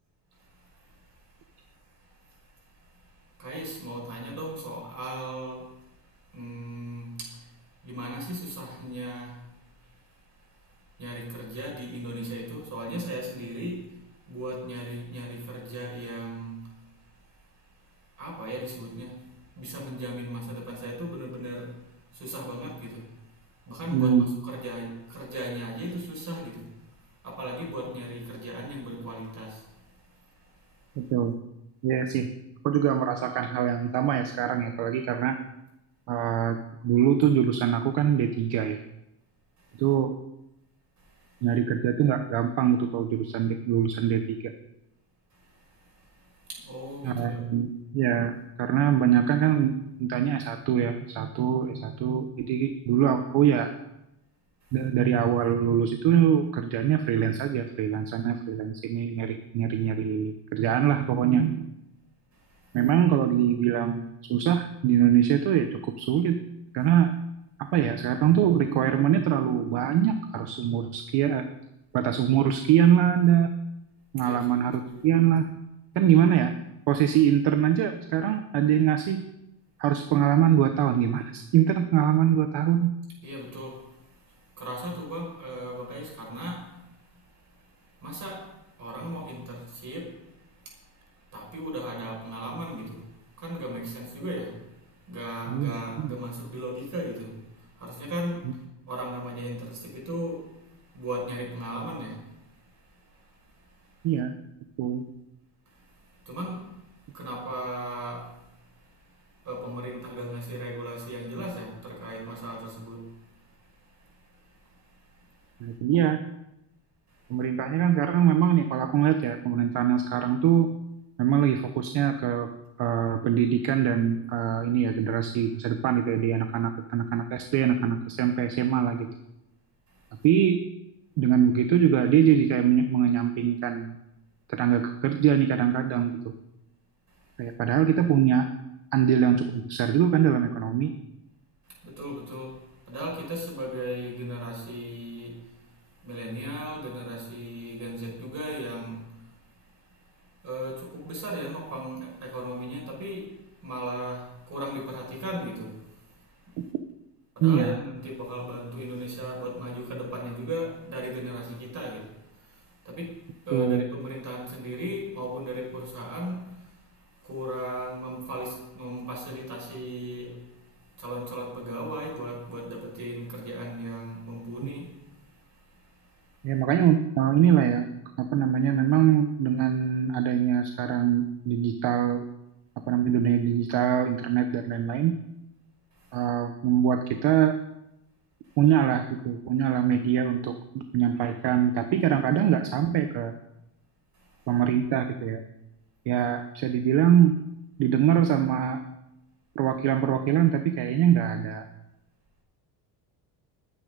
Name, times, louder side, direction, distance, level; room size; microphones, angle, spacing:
voice 1, 0.4-31.1 39.6-39.8 41.0-41.5 45.3-47.5 54.6-54.8 62.3-62.8 74.2-75.0 83.2-104.1 105.7-115.8 117.1-117.4 129.9-130.3 137.1-137.5 141.6-156.7 157.4-176.6 185.9-186.3 188.4-188.6 194.1-194.5, right 1 dB, 35° right, 6.1 m, -38 dB
voice 2, 23.9-24.3 31.0-31.4 31.8-32.3 32.6-35.4 36.1-38.8 39.8-40.1 41.4-44.5 47.0-53.7 54.7-61.7 62.7-66.4 66.7-67.1 67.6-71.5 71.9-73.5 74.1-75.5 75.9-76.5 76.9-79.2 79.8-82.9 95.5-96.1 104.0-104.3 104.8-105.0 115.6-116.2 117.3-120.7 121.2-122.5 122.8-129.1 130.2-130.6 131.2-134.0 134.5-136.2 137.4-138.4 138.9-140.9 157.4-157.8 163.5-163.8 174.6-174.7 176.4-177.9 178.2-182.2 182.9-185.2 186.1-187.6 188.6-193.3 194.5-195.4 196.1-197.3 197.8-198.8 199.5-201.6, right 10 dB, 55° right, 1.0 m, -23 dB
21.0 x 9.9 x 4.0 m
cardioid pair, 165°, 50 cm